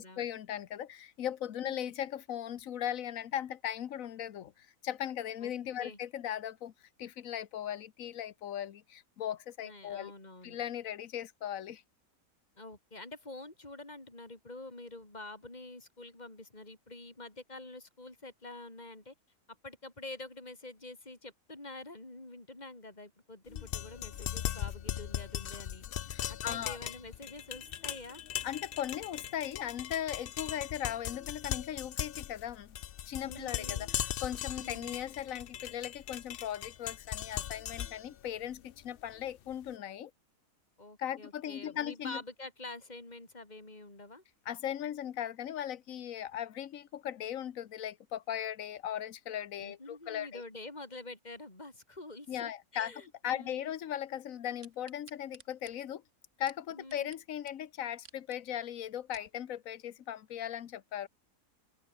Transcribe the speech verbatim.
అలసిపోయి ఉంటాను కదా! ఇగ పొద్దున్న లేచాక ఫోను చూడాలి అనంటే అంత టైం కూడా ఉండదు. చెప్పాను కదా! ఎనిమిది ఓకే. వరకైతే దాదాపు టిఫిన్‌లయిపోవాలి, టీలయిపోవాలి, బాక్సెస్ హ్మ్. అయిపోవాలి, అవునవును. పిల్లని రెడీ చేసుకోవాలి. ఓకే. అంటే ఫోను చూడనంటున్నారు. ఇప్పుడు మీరు బాబుని స్కూలుకి పంపిస్తున్నారు. ఇప్పుడు ఈ మధ్య కాలంలో స్కూల్స్ ఎట్లా ఉన్నాయంటే, అప్పటికప్పుడు ఏదో ఒకటి మెసేజ్ చేసి చెప్తున్నారని వింటున్నాం గదా! ఇప్పుడు పొద్దున పూట గూడా మెసేజెస్ బాబుకి ఇదుంది, అదుంది అని. ఆ! అట్లాంటియేమైనా మెసేజెస్ ఒస్తాయా? అంటే కొన్నే వస్తాయి. అంత ఎక్కువగా అయితే రావు. ఎందుకంటే తనింకా యూకేజీ కదా! చిన్న పిల్లాడే కదా! కొంచెం పది ఇయర్స్ అలాంటి పిల్లలకి కొంచెం ప్రాజెక్ట్ వర్క్స్ అని, అసైన్‌మెంట్స్ అని పేరెంట్స్‌కిచ్చిన పనులే ఎక్కువుంటున్నాయి. ఓకే. కాకపోతే ఓకే. ఇంకా తను మీ చిన్న బాబుకి అట్లా అసైన్‌మెంట్స్ అవేమీ ఉండవా? అసైన్‌మెంట్స్ అని కాదు కానీ వాళ్ళకి ఎవ్రీ వీక్ ఒక డే ఉంటుంది. Like papaya day, orange colour day, blue colour day. మీరు డే మొదలుపెట్టారబ్బా స్కూల్స్. యాహ్! కాకపోతే ఆ డే రోజు వాళ్ళకసలు దాని ఇంపార్టెన్స్ అనేది ఎక్కువ తెలీదు. కాకపోతే హ్మ్. పేరెంట్స్‌కేంటంటే చాట్స్ ప్రిపేర్ చేయాలి. ఏదో ఒక ఐటెమ్ ప్రిపేర్ చేసి పంపియాలని చెప్పారు.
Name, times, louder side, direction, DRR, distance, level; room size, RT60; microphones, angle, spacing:
voice 1, 0.0-6.7 7.0-10.1 10.4-11.8 26.1-26.8 28.4-32.8 33.1-40.1 41.0-42.2 44.5-50.4 52.3-52.9 53.2-56.0 56.4-61.1, left 10 dB, 60° left, 1.3 m, -38 dB
voice 2, 9.6-10.6 12.6-19.1 19.6-25.8 26.3-28.2 33.2-33.9 34.6-35.0 40.8-44.2 49.6-53.7 56.7-57.1, left 2 dB, 25° left, 4.8 m, -47 dB
sound 1, 23.5-39.5, left 11 dB, 80° left, 0.5 m, -39 dB
sound 2, 54.6-57.2 57.5-57.6 57.9-58.4 58.9-59.3 59.9-60.0, right 5 dB, 50° right, 2.0 m, -56 dB
open air
omnidirectional pair, 1.7 m